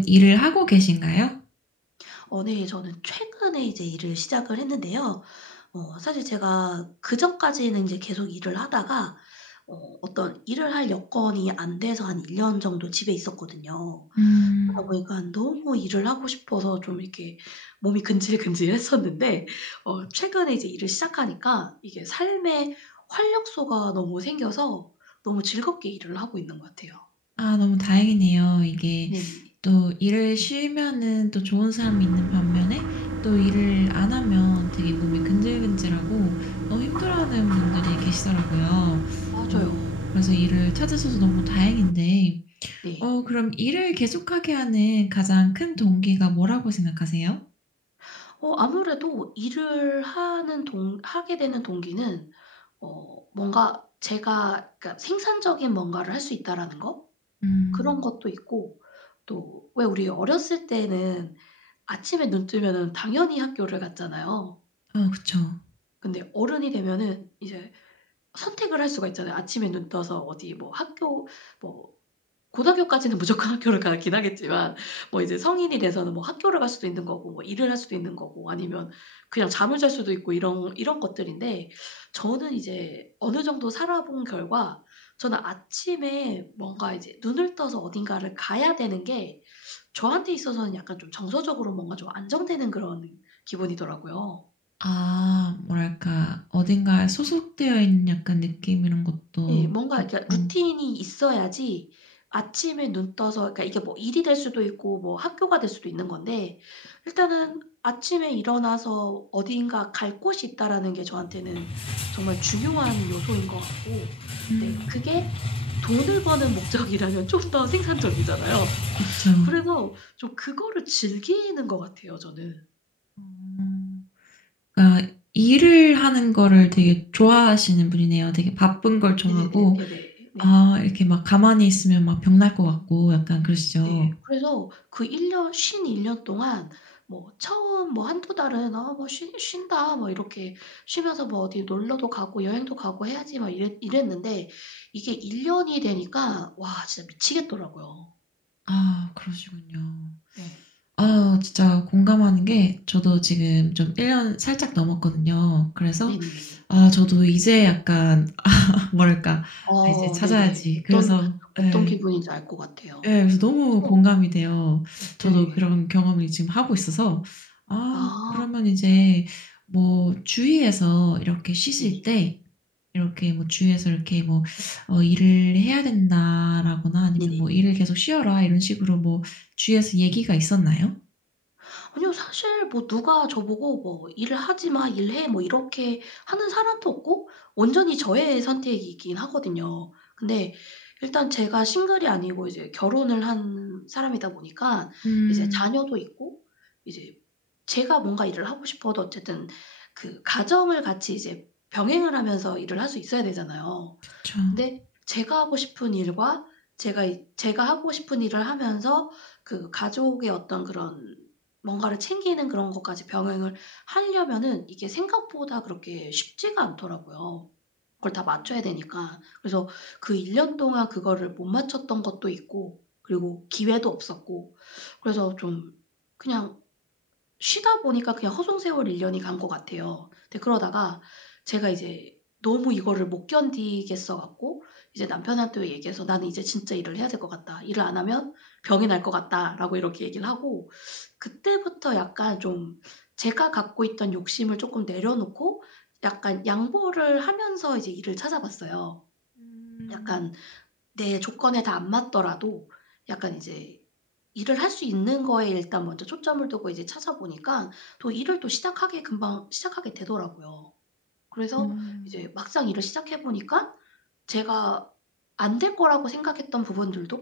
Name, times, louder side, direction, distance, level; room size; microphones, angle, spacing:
voice 1, 0.0-1.3 14.2-14.9 27.4-29.3 29.6-39.2 39.5-39.7 40.1-47.4 57.4-57.9 64.9-65.5 94.8-99.7 100.3-100.5 114.4-114.9 119.2-119.5 123.2-124.0 124.8-125.0 125.3-130.0 130.4-134.1 148.7-150.1 151.0-159.9 160.2-161.9 163.0-167.4 167.7-172.3 172.9-180.9 195.0-195.7 204.2-204.6 249.4-250.2 261.6-262.2, left 1 dB, 45° left, 1.2 m, -20 dB
voice 2, 2.0-24.8 25.3-27.1 29.1-29.4 33.6-33.7 39.3-40.1 42.8-43.1 48.0-53.7 54.0-56.9 57.7-61.3 61.9-64.5 66.0-67.7 68.3-71.8 72.5-93.2 93.5-94.4 99.5-101.8 102.3-107.6 107.8-115.2 115.8-118.7 119.0-122.6 129.3-130.1 130.3-130.5 133.8-148.1 150.4-150.6 156.1-156.6 159.7-160.6 160.9-161.2 161.7-163.1 163.8-164.0 165.2-165.6 167.9-168.5 171.8-172.0 177.2-177.4 181.6-189.9 190.2-196.3 196.9-197.1 197.7-201.4 201.7-204.7 205.1-206.4 206.8-211.1 211.6-217.4 218.0-219.2 219.4-222.7 223.1-225.7 226.2-226.5 227.4-230.1 230.3-232.1 232.4-238.2 238.6-249.0 249.9-250.6 251.0-252.6 253.2-253.8 254.4-260.7 261.3-263.6 264.3-264.8 265.4-267.2, left 2 dB, 90° left, 1.8 m, -26 dB
sound 1, 31.8-41.9, right 2 dB, 90° right, 1.3 m, -29 dB
sound 2, 111.3-120.0, left 2 dB, 30° left, 0.8 m, -30 dB
16.0 x 7.4 x 4.7 m
head